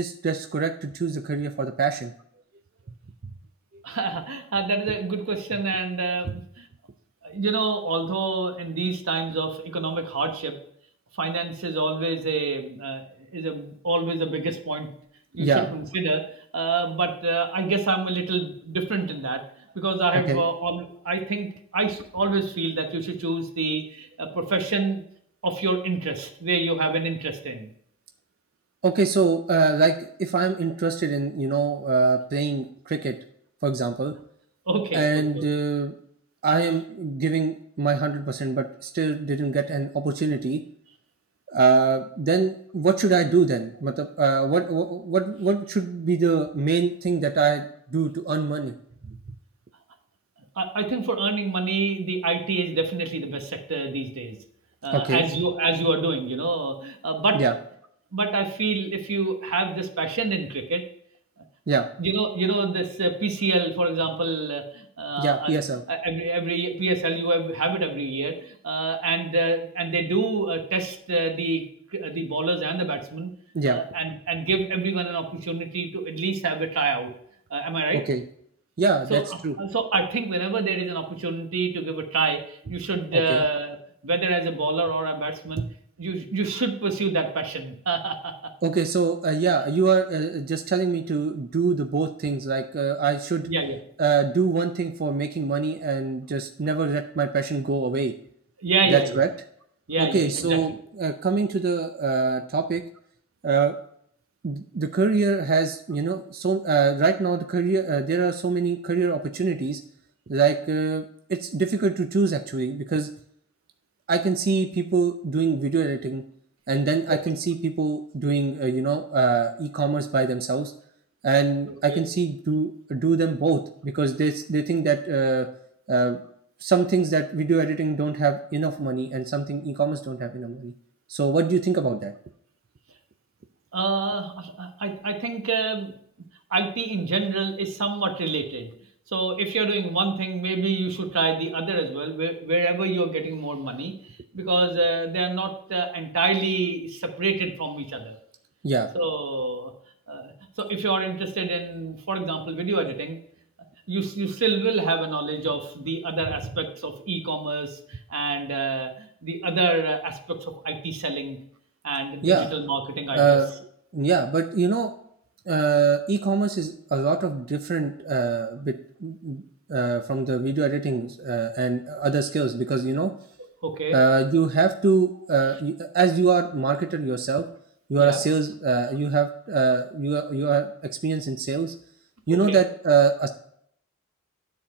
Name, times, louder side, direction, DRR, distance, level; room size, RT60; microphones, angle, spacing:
voice 1, 0.0-2.1 15.4-15.7 20.3-20.4 28.8-33.2 33.6-34.2 34.9-35.9 36.4-40.6 41.5-47.6 47.9-48.7 49.1-49.2 54.9-55.2 57.3-57.5 61.7-61.9 65.2-65.8 73.5-73.8 77.9-78.2 78.8-79.5 83.1-83.4 85.6-85.7 88.6-93.5 94.0-98.1 98.9-99.3 100.0-102.9 103.4-103.8 104.4-109.8 110.3-111.0 111.3-113.1 114.1-116.2 116.7-120.7 121.2-125.5 125.9-126.2 126.6-130.7 131.1-132.1 148.6-148.9 162.2-162.5 163.1-163.5 163.9-164.9 165.5-169.4 169.7-173.1 173.9-177.5 177.9-180.7 181.0-181.7 182.3-183.3, right 5 dB, 45° right, 8 dB, 0.5 m, -23 dB
voice 2, 3.8-6.7 7.2-10.5 11.2-13.0 13.3-14.9 15.4-16.2 16.5-19.4 19.7-25.0 25.4-27.7 34.7-35.0 50.6-54.4 54.8-57.4 58.1-60.8 62.0-65.6 65.9-71.6 71.9-73.3 73.7-77.1 77.5-78.0 79.1-79.2 79.6-83.8 84.0-85.6 86.0-88.3 93.4-93.8 98.6-99.2 99.9-100.6 117.1-117.2 121.7-122.0 133.7-135.9 136.5-138.7 139.1-143.9 144.3-148.2 148.9-149.7 150.1-150.3 150.6-153.2 153.9-161.4 161.8-163.4 173.6-174.0 178.0-178.2 182.3-182.6, right 3 dB, 85° right, 6 dB, 1.1 m, -26 dB
9.8 x 4.4 x 5.3 m, 0.66 s
head